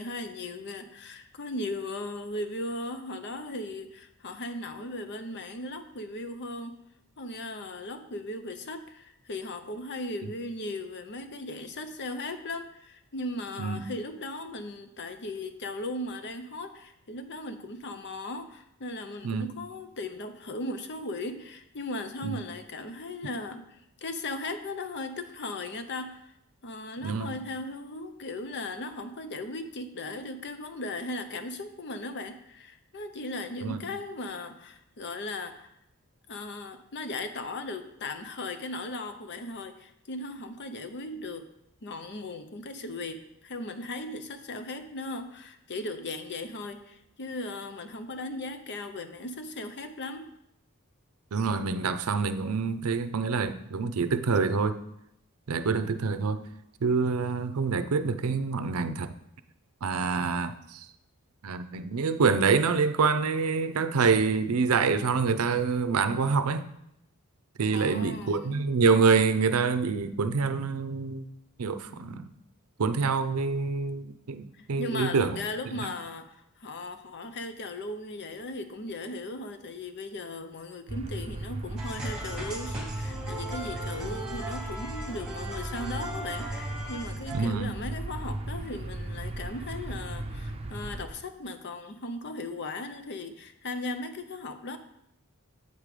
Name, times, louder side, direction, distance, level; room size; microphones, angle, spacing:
voice 1, 0.0-6.7 7.2-26.3 26.6-35.7 36.3-41.5 41.8-50.3 67.7-68.6 74.6-94.8, left 2 dB, 55° left, 0.7 m, -37 dB
voice 2, 27.0-27.3 33.6-33.8 51.3-54.8 55.5-56.4 56.8-59.1 59.8-60.9 61.4-66.7 67.6-71.2 71.6-72.3 72.8-75.4 75.7-75.9 84.0-84.1 87.3-87.8, right 5 dB, 80° right, 0.5 m, -26 dB
sound 1, 80.9-91.1, right 1 dB, 30° right, 0.6 m, -36 dB
sound 2, 81.8-87.4, right 1 dB, 5° right, 2.6 m, -39 dB
8.1 x 5.2 x 4.9 m
head